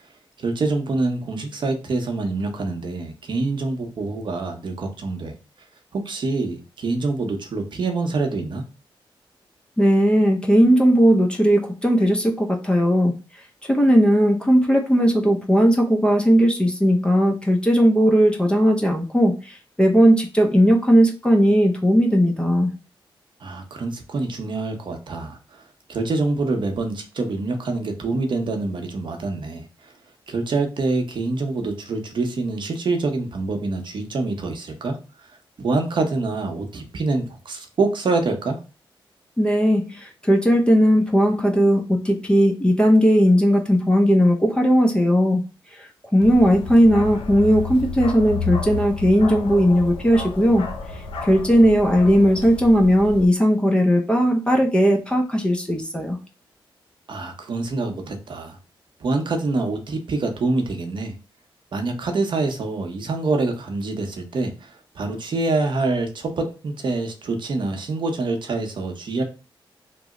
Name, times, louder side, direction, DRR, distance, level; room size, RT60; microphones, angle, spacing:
voice 1, 0.4-5.4 5.9-8.6 23.4-25.6 25.9-29.9 30.3-35.0 35.6-38.6 57.1-58.6 59.0-61.1 61.7-69.2, right 3 dB, 60° right, 4 dB, 0.7 m, -26 dB
voice 2, 9.8-13.1 13.6-22.7 39.4-45.4 45.7-45.8 46.1-50.6 50.9-56.2, equal, 10° left, 1 dB, 0.5 m, -17 dB
Bark, 46.2-53.3, left 4 dB, 90° left, 0.5 m, -32 dB
2.9 x 2.0 x 3.6 m, 0.33 s
cardioid pair, 95°, 9 cm